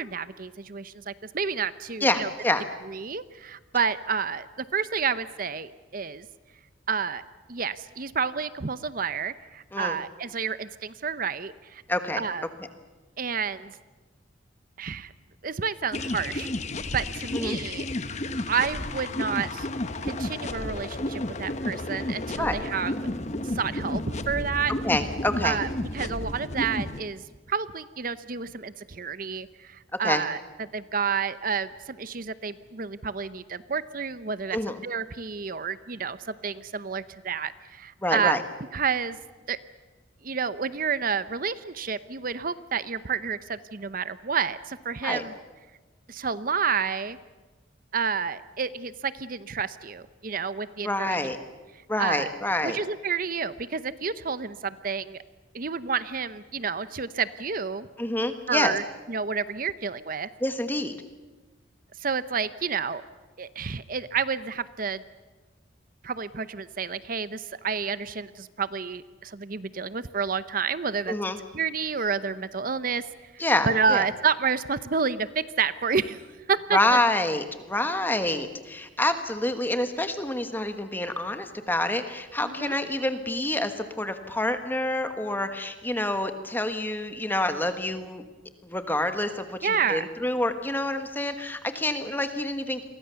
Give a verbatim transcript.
navigate situations like this. Maybe not to, Yeah, you know, this yeah. degree, but uh, the first thing I would say is, uh, yes, he's probably a compulsive liar, uh, Mm. and so your instincts were right. Okay, Um, okay. and this might sound harsh, but to Mhm. me, I would not continue a relationship with that person until they Right. have sought help for that. Okay, okay, Uh, because a lot of that is probably, you know, to do with some insecurity uh, okay. that they've got, uh, some issues that they really probably need to work through, whether that's in Mhm. therapy or, you know, something similar to that. Right, Um, right. because, there, you know, when you're in a relationship, you would hope that your partner accepts you no matter what. So for Right. him to lie, uh, it, it's like he didn't trust you, you know, with the information, Right. uh, Right, which right. isn't fair to you because if you told him something, you would want him, you know, to accept you Mhm. Yes. for, you know, whatever you're dealing with. Yes, indeed. So it's like, you know, it, it, I would have to probably approach him and say, like, hey, this, I understand that this is probably something you've been dealing with for a long time, whether that's Mhm. insecurity or other mental illness, but Yeah, uh, yeah. it's not my responsibility to fix that for you. Right, right. Absolutely, and especially when he's not even being honest about it, how can I hmm even be a supportive partner or, you know, tell you, you know, I love you regardless of what you've been Yeah. through or you know what I'm saying? I can't even like he didn't even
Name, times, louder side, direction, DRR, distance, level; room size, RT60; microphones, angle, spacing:
voice 1, 0.0-2.3 2.9-4.5 4.7-6.3 6.9-7.2 7.5-11.8 12.2-12.4 13.2-13.7 14.8-15.1 15.4-16.5 16.9-17.8 18.5-19.7 20.0-22.9 23.5-24.7 25.4-25.7 25.9-38.4 38.7-39.2 39.5-39.6 40.2-45.3 46.1-47.2 47.9-51.2 52.0-52.3 52.6-55.2 55.5-57.9 58.5-58.8 59.1-60.3 62.0-63.0 63.4-65.0 66.0-71.1 71.5-73.0 73.3-76.2 76.5-76.8 82.4-82.8 89.6-90.1, right 6 dB, 45° right, 14 dB, 0.7 m, -29 dB
voice 2, 2.0-2.6 9.7-10.0 11.9-12.2 17.3-17.6 22.4-22.5 24.8-25.6 30.0-30.2 34.5-34.8 38.0-38.4 45.0-45.2 50.8-51.4 51.9-52.8 58.0-58.7 60.4-60.9 71.1-71.4 73.4-74.1 76.7-88.2 88.6-92.8, left 1 dB, 10° left, 7 dB, 1.4 m, -27 dB
sound 1, 15.9-27.0, left 1 dB, 35° left, 1.0 m, -32 dB
29.5 x 23.5 x 7.0 m, 1.3 s
head